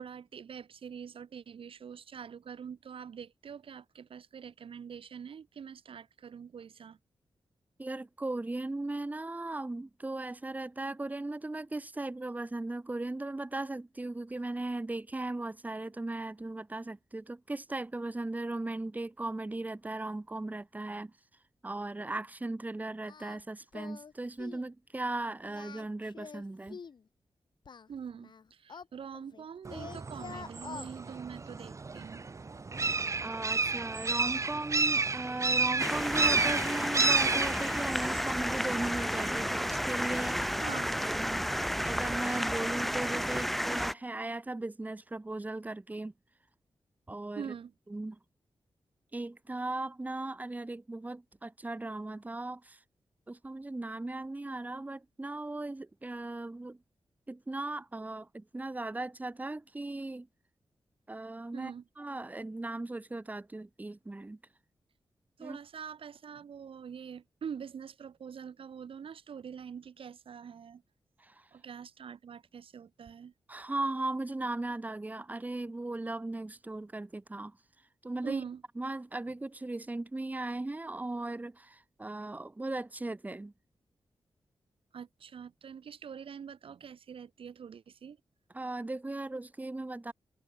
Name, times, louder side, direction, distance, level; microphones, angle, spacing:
voice 1, 0.0-7.0 27.9-32.2 40.6-40.9 47.4-47.7 61.5-61.8 65.4-70.8 71.5-73.3 78.2-78.6 84.9-88.2, right 7 dB, 80° right, 4.8 m, -44 dB
voice 2, 7.8-21.1 21.6-26.8 33.2-40.6 41.0-41.4 41.8-46.1 47.1-47.5 47.9-48.2 49.1-52.8 53.3-56.8 57.3-60.3 61.1-64.4 65.4-65.6 71.2-71.5 73.5-77.6 78.0-78.4 78.8-83.5 88.5-90.1, right 2 dB, 15° right, 2.9 m, -37 dB
Singing, 23.1-23.4 23.7-24.1 24.4-24.7 25.4-27.0 27.7-29.4 29.7-30.9, left 6 dB, 55° left, 3.9 m, -46 dB
sound 1, 29.7-43.4, right 4 dB, 35° right, 2.5 m, -33 dB
sound 2, 35.8-43.9, equal, ahead, 2.2 m, -32 dB
wide cardioid pair, 145°, 9 cm